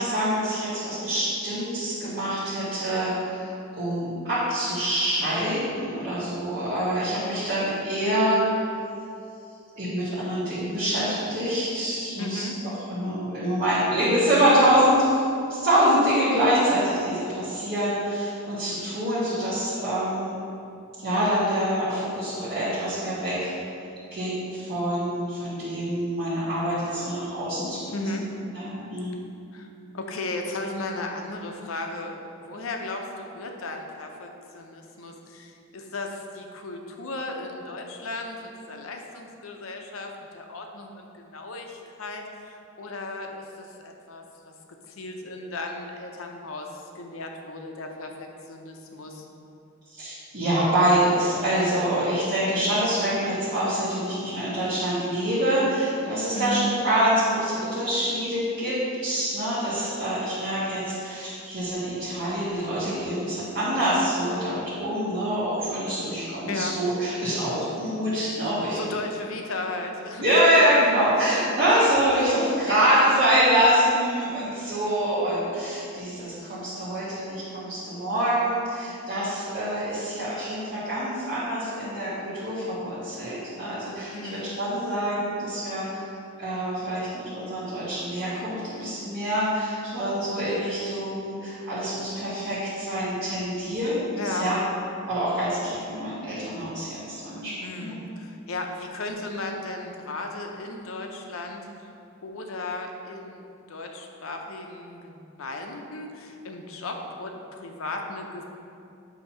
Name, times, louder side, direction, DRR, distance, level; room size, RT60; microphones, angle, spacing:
voice 1, 0.0-3.5 3.8-8.4 9.8-12.4 12.9-15.2 15.5-20.3 21.0-23.5 24.1-27.8 28.5-29.2 49.9-58.7 59.0-68.8 70.2-86.0 86.4-94.6 95.1-98.0, right 1 dB, 50° right, -13 dB, 1.5 m, -25 dB
voice 2, 12.2-12.6 27.9-28.3 29.5-29.7 29.9-44.5 44.9-49.2 56.3-56.6 66.5-66.8 68.8-73.1 74.2-74.3 74.7-75.1 84.1-84.5 94.2-94.5 97.6-101.9 102.2-108.4, left 2 dB, 75° left, 3 dB, 0.7 m, -36 dB
8.0 x 2.9 x 5.7 m, 2.6 s
head